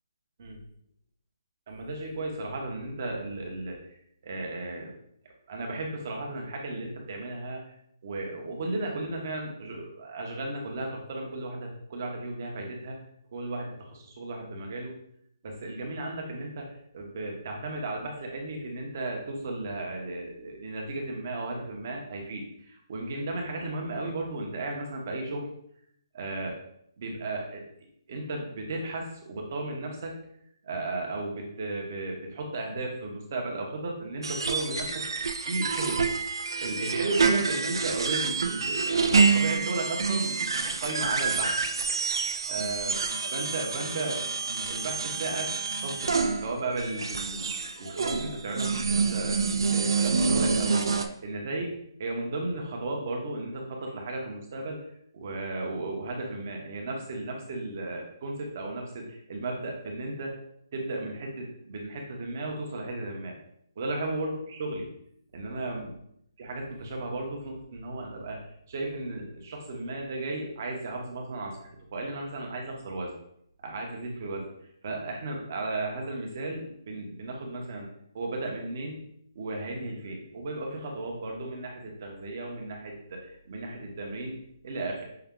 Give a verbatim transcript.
إمم. طب ما ده شيء كويس صراحةً إن أنت ال ال آآ، آآ، أنا باحب صراحةً الحاجة اللي أنت بتعملها و وكلنا كلنا فعلًا ج أشغالنا كلها تحترم، كل واحدة كل واحدة فيهم ليها فايدتها، كل واحد بتخصصه، كل واحد بمجاله، بس الجميل عندك إن أنت ب بتعتمد على البحث العلمي في إن أنت توصل ل ل ل لنتيجةٍ ما أو هدفٍ ما هيفيد، ويمكن ده من الحاجات المهمة أوي برضه وأنت قاعد مثلًا في أي شغل آآ، بيبقى أ أنت بتبحث وبتطوّر من نفسك آآ، أو بت ب بتحط أهداف في المستقبل أو خطط إن أنت تطوّر من نفسك في شغلك، ال الحلو فيها إن أنت already طبيعة شغلك أصلًا قايمة على البحث، آآ، فأنت فأنت البحث بتاعك خاص بيك، سواء بقى بال بالخطوات اللي أنت بتعملها أو النتايج، هي من ضمن الخطوات برضه إن أنت تخطط لحاجة في المستقبل و و وهدفٍ ما، هي نفس ال نفس الconcept أو نفس ال المبدأ في إن أنت تبدأ من حتة من حتةٍ ما وتوصل لحتةٍ ما، وده اللي باحبه برضه في شغلي، إن أنا في حاجات متشابهة برضه في نقطة إن هو أنا أبقى شايف إن الشخص ما ده جاي عايز يحافظ مثلًا على صحته، فقال لي أنا مثلًا عايز أخسر وزن، عايز أزيد في الوزن، فإحنا على هذا المثال بن بناخد مثلًا هو بدأ منين وهينهي لفين، وبيبقى في خطوات برضه من ناحية التغذية ومن ناحية من ناحية التمرين إلى آخره.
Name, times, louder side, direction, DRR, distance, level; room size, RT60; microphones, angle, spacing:
voice 1, 1.7-3.8 4.2-4.9 5.5-7.6 8.0-13.0 13.3-14.9 15.4-25.5 26.1-26.6 27.0-27.6 28.1-30.2 30.6-36.0 36.6-41.6 42.5-42.9 43.3-47.5 47.8-54.8 55.1-60.4 60.7-63.4 63.8-64.9 65.3-65.9 66.4-73.1 73.6-74.5 74.8-77.9 78.1-79.0 79.3-84.4 84.6-85.0, right 2 dB, 30° right, 1 dB, 0.8 m, -35 dB
sound 1, 34.2-51.0, right 4 dB, 70° right, 0.4 m, -27 dB
5.6 x 2.3 x 3.7 m, 0.71 s
hypercardioid pair, 175°, 2 cm